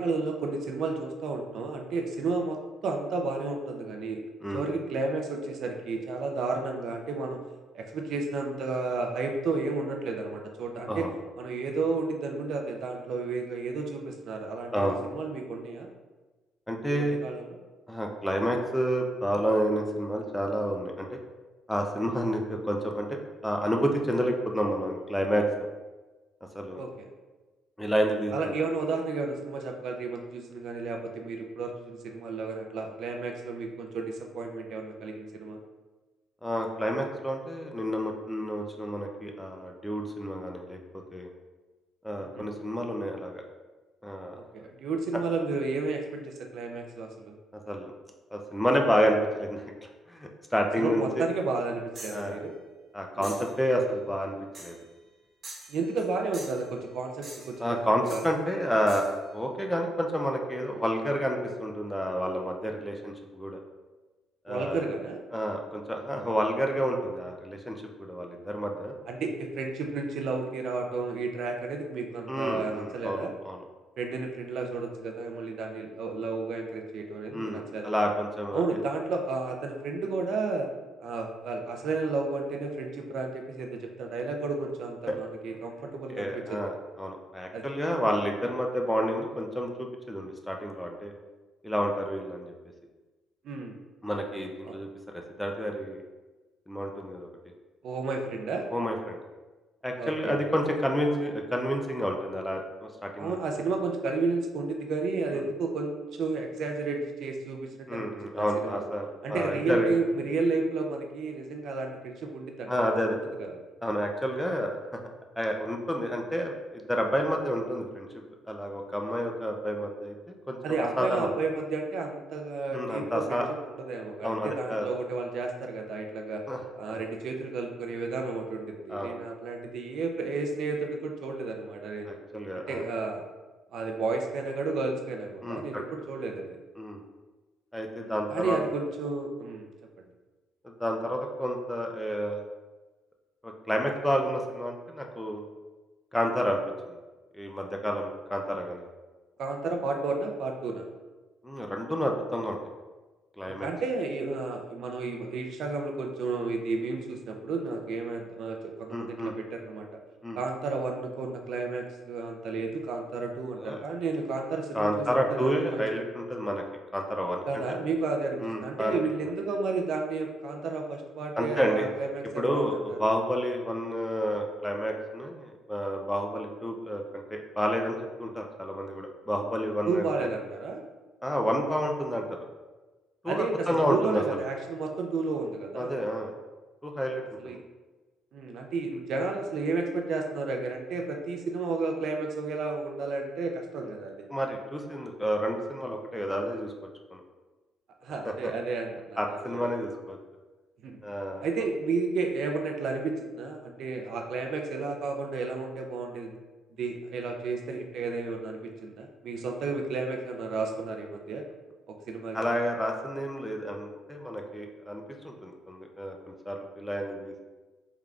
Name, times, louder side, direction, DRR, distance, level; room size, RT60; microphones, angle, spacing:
voice 1, 0.0-4.2 4.5-7.4 7.7-11.1 11.4-15.9 16.9-17.6 26.8-27.1 28.3-35.6 42.2-42.5 44.3-47.4 50.8-52.6 53.1-53.5 55.7-58.2 64.5-65.2 69.1-73.3 74.0-77.9 78.5-80.7 81.0-86.7 87.5-87.6 88.0-88.1 93.4-93.7 94.6-94.8 97.8-98.7 100.0-100.4 103.2-108.9 109.2-113.6 120.6-126.4 126.7-132.2 132.5-133.3 133.7-136.6 138.0-139.7 149.4-150.9 153.5-160.0 160.4-166.0 167.5-173.1 179.9-180.8 183.2-185.9 187.4-187.6 188.3-194.3 198.0-199.7 200.8-201.0 201.4-206.4 206.8-211.4 211.9-212.4, right 3 dB, 65° right, 3 dB, 0.4 m, -32 dB
voice 2, 16.7-17.2 17.9-21.2 21.7-23.2 23.4-25.4 26.5-26.8 27.8-28.5 36.4-40.8 41.1-41.3 42.0-43.4 44.0-44.4 47.7-47.9 48.3-49.6 50.1-51.3 52.1-52.4 52.9-54.8 57.6-59.1 59.3-63.6 64.5-64.8 65.3-68.9 72.3-73.6 77.3-78.6 85.1-85.2 86.1-86.7 87.0-91.1 91.6-92.5 94.0-94.9 95.4-96.0 96.7-97.3 98.7-99.2 99.8-103.4 105.3-105.4 107.9-109.9 112.7-113.2 113.8-115.0 115.4-118.1 118.5-121.4 122.7-123.5 124.2-124.9 126.5-126.6 126.9-127.0 128.9-129.1 132.1-132.8 135.4-135.6 136.8-137.0 137.7-138.6 140.6-142.4 143.4-145.4 146.1-146.6 146.9-147.0 147.3-148.9 151.4-152.6 153.4-153.7 158.9-159.3 160.2-160.4 163.6-163.8 164.7-166.6 166.9-167.6 168.4-169.0 171.4-171.8 172.4-180.0 181.2-182.2 183.2-184.4 185.8-186.3 186.8-187.6 194.3-196.7 197.1-197.2 198.2-198.5 199.2-200.2 201.0-201.4 212.3-217.4, equal, 5° left, 2 dB, 0.4 m, -30 dB
sound 1, 51.9-52.3 53.2-53.5 54.5-54.8 55.4-56.1 56.3-56.7 57.2-57.6 58.1-58.3 58.9-59.1, right 2 dB, 40° right, 1.1 m, -44 dB
3.6 x 3.2 x 2.3 m, 1.2 s
cardioid pair, 125°, 0 cm